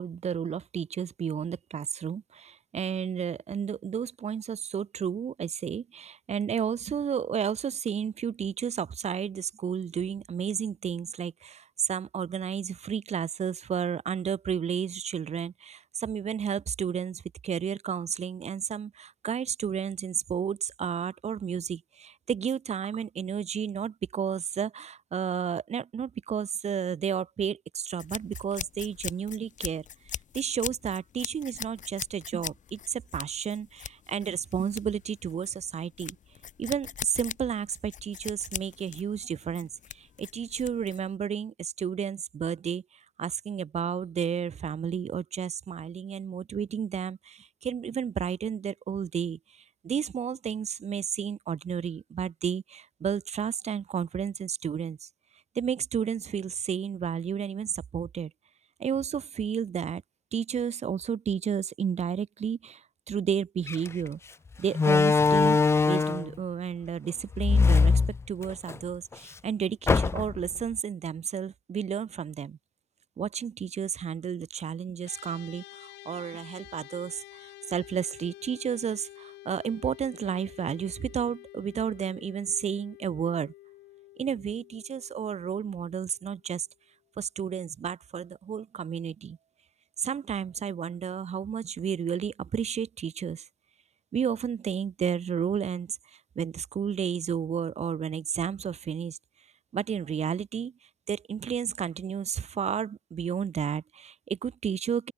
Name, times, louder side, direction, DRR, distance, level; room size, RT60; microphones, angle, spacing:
voice 1, 0.0-36.2 36.6-55.1 55.5-58.3 58.8-60.0 60.3-64.2 64.6-68.0 68.3-72.6 73.2-83.5 84.2-86.7 87.2-89.4 90.0-93.5 94.1-99.2 99.7-105.1, right 7 dB, 40° right, 2.6 m, -32 dB
sound 1, 28.0-41.1, left 9 dB, 50° left, 3.1 m, -41 dB
Slam, 63.7-63.9 64.7-66.3 67.3-68.8 69.1-69.2 69.9-70.5, left 4 dB, 15° left, 0.3 m, -22 dB
sound 2, 75.0-86.5, left 17 dB, 80° left, 5.2 m, -49 dB
open air
cardioid pair, 110°, 17 cm